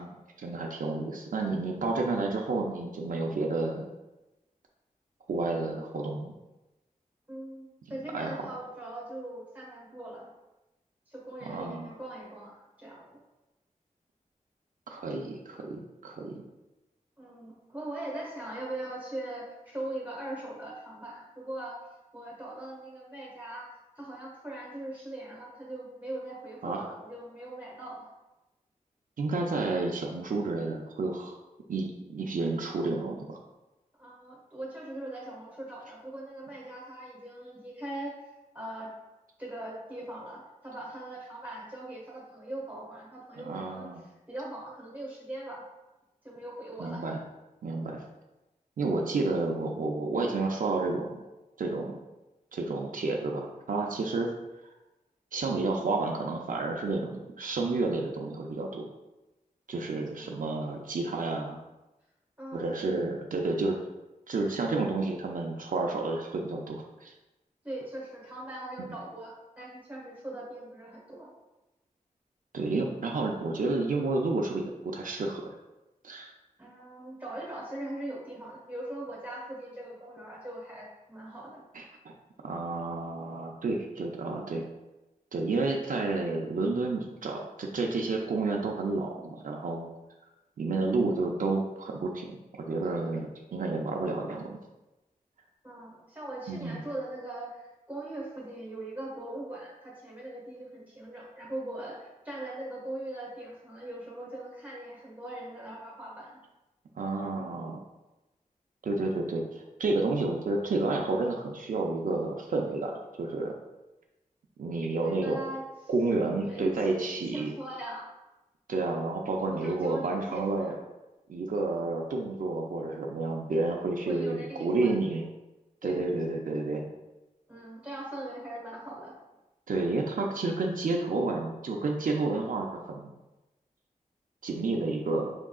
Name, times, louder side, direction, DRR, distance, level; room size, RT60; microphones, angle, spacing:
voice 1, 0.0-3.9 5.3-6.3 8.1-8.4 11.4-11.9 14.9-16.4 26.6-26.8 29.2-31.4 31.7-33.4 43.4-44.0 46.8-47.2 47.6-48.0 48.8-51.2 51.6-52.0 52.5-54.3 55.3-58.8 59.7-61.6 62.5-63.8 64.3-67.1 68.8-68.9 72.5-75.4 76.0-76.3 81.7-82.1 82.4-84.6 85.3-89.9 90.6-94.6 96.5-96.8 107.0-107.8 108.8-109.4 109.8-113.5 114.6-115.5 115.9-117.6 118.7-120.8 121.3-125.2 125.8-126.9 129.7-133.1 134.4-135.3, right 3 dB, 75° right, 0 dB, 0.5 m, -30 dB
voice 2, 7.3-10.3 11.1-13.2 17.2-21.8 22.1-23.7 24.0-28.1 34.0-38.2 38.5-38.9 39.4-43.9 44.3-45.7 46.2-47.1 49.0-49.2 60.2-60.5 62.4-62.9 67.6-71.3 76.6-81.6 95.6-106.4 115.0-115.6 116.5-118.1 119.5-120.7 124.1-125.2 125.8-126.1 127.5-129.2, right 1 dB, 10° right, -3 dB, 1.5 m, -40 dB
5.2 x 3.6 x 2.3 m, 1.0 s
wide cardioid pair, 90°, 14 cm